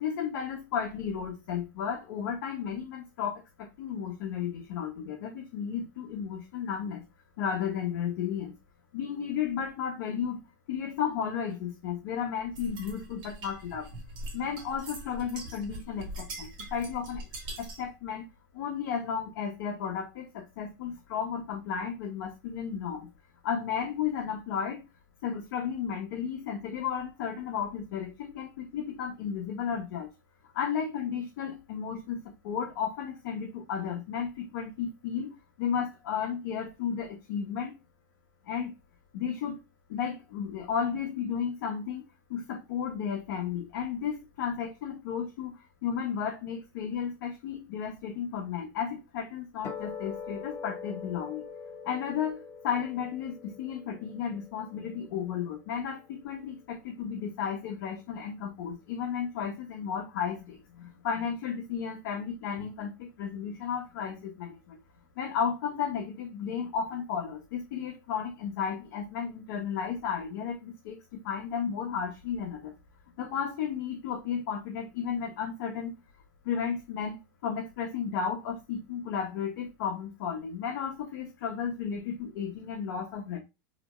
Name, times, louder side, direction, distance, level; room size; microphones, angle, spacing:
voice 1, 0.0-7.0 7.4-8.5 8.9-10.4 10.7-13.9 14.3-17.3 17.6-18.2 18.5-23.1 23.4-24.8 25.2-30.1 30.5-37.8 38.4-38.7 39.1-39.6 39.9-42.0 42.3-51.4 51.8-64.8 65.2-72.7 73.2-76.0 76.4-77.2 77.4-83.4, left 7 dB, 65° left, 0.7 m, -33 dB
sound 1, 12.5-17.9, right 1 dB, 45° right, 1.0 m, -42 dB
sound 2, 49.6-56.2, left 6 dB, 25° left, 0.8 m, -43 dB
2.8 x 2.1 x 2.9 m
hypercardioid pair, 105°, 11 cm